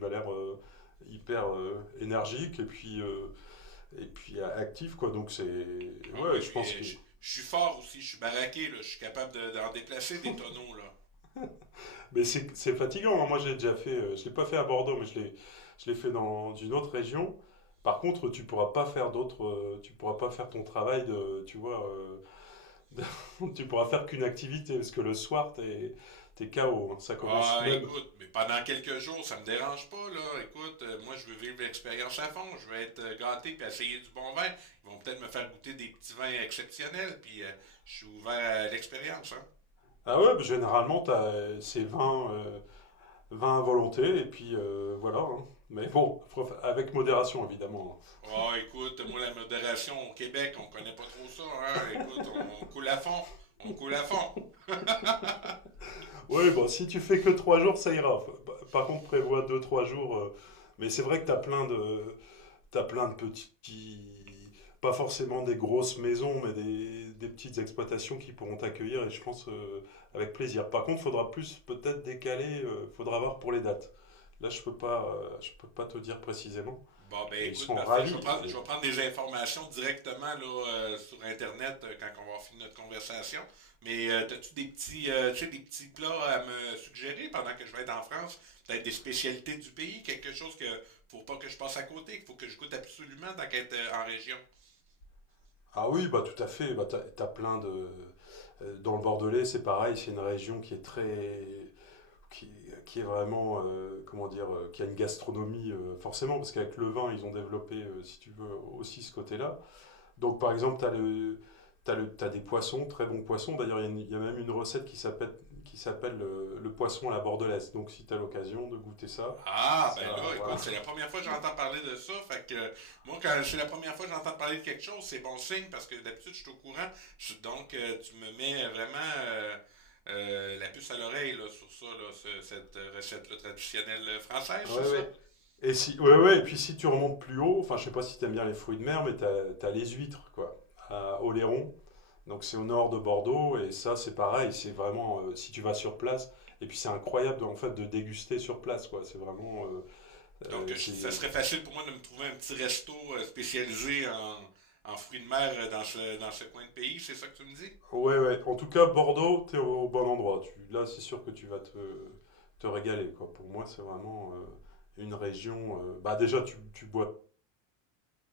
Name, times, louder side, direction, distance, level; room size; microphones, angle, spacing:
voice 1, 0.0-6.9 10.1-10.3 11.4-17.3 17.8-27.9 40.0-45.4 45.7-48.3 51.0-51.3 51.7-52.5 53.6-53.8 55.8-73.8 74.1-76.8 77.4-78.5 95.7-102.0 102.3-119.3 120.0-120.7 121.3-121.4 134.6-135.0 135.6-140.5 140.8-141.7 142.3-151.2 157.8-162.1 162.6-164.6 165.0-167.0, left 3 dB, 45° left, 0.8 m, -32 dB
voice 2, 6.1-6.9 7.2-10.9 27.2-28.0 28.3-39.4 48.2-53.2 53.6-54.3 54.7-55.5 56.3-56.5 77.0-94.7 119.4-135.0 150.5-157.7, right 5 dB, 35° right, 0.7 m, -36 dB
3.6 x 2.1 x 3.4 m
supercardioid pair, 140°, 39 cm